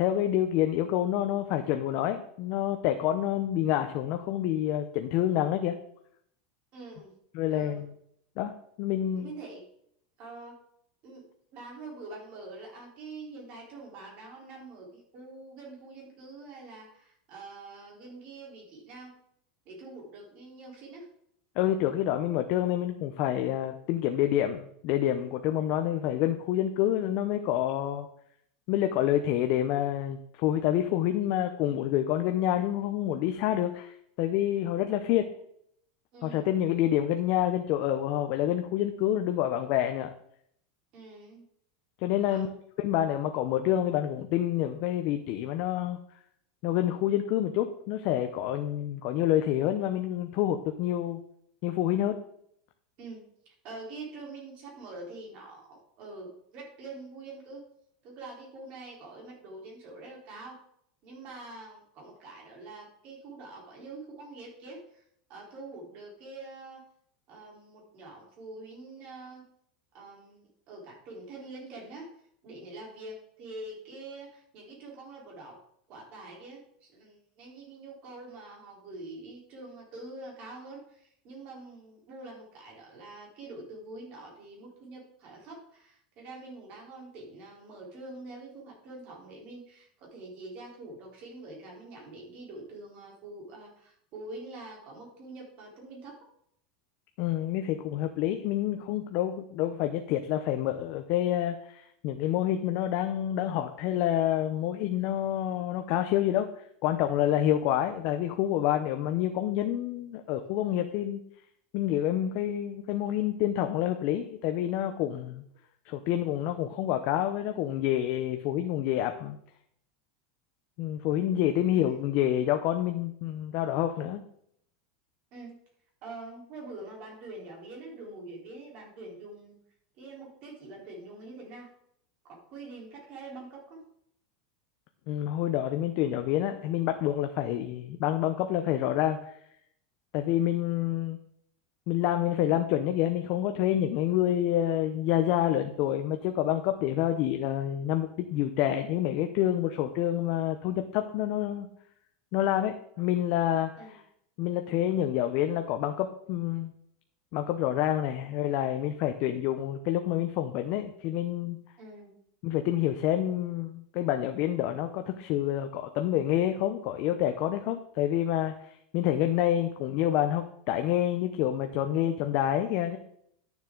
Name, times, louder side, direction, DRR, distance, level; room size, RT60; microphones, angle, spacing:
voice 1, 0.0-5.8 7.3-7.9 8.4-8.5 8.8-9.3 21.6-28.1 28.7-35.3 36.2-40.1 42.0-42.5 42.8-46.0 46.6-51.2 51.6-52.2 97.2-106.5 106.8-111.2 111.7-115.4 115.9-119.4 120.8-124.2 135.1-139.3 140.1-141.2 141.9-151.7 152.3-154.0 154.4-156.7 157.3-161.6 162.4-173.0, left 12 dB, 50° left, 6 dB, 0.7 m, -28 dB
voice 2, 6.7-7.1 7.5-7.8 9.2-9.6 10.2-10.6 11.0-11.3 11.5-19.2 19.7-21.1 36.1-36.5 40.9-41.4 42.3-42.5 53.0-57.7 58.0-60.6 61.0-65.0 65.3-66.8 67.3-69.5 69.9-72.1 72.4-75.6 75.9-96.2 121.7-122.0 125.3-125.6 126.0-129.6 130.0-131.7 132.2-133.8 151.5-151.6 153.8-154.0 161.8-162.2, right 2 dB, 40° right, -1 dB, 3.9 m, -45 dB
11.5 x 7.1 x 3.9 m, 0.70 s
supercardioid pair, 155°, 3 cm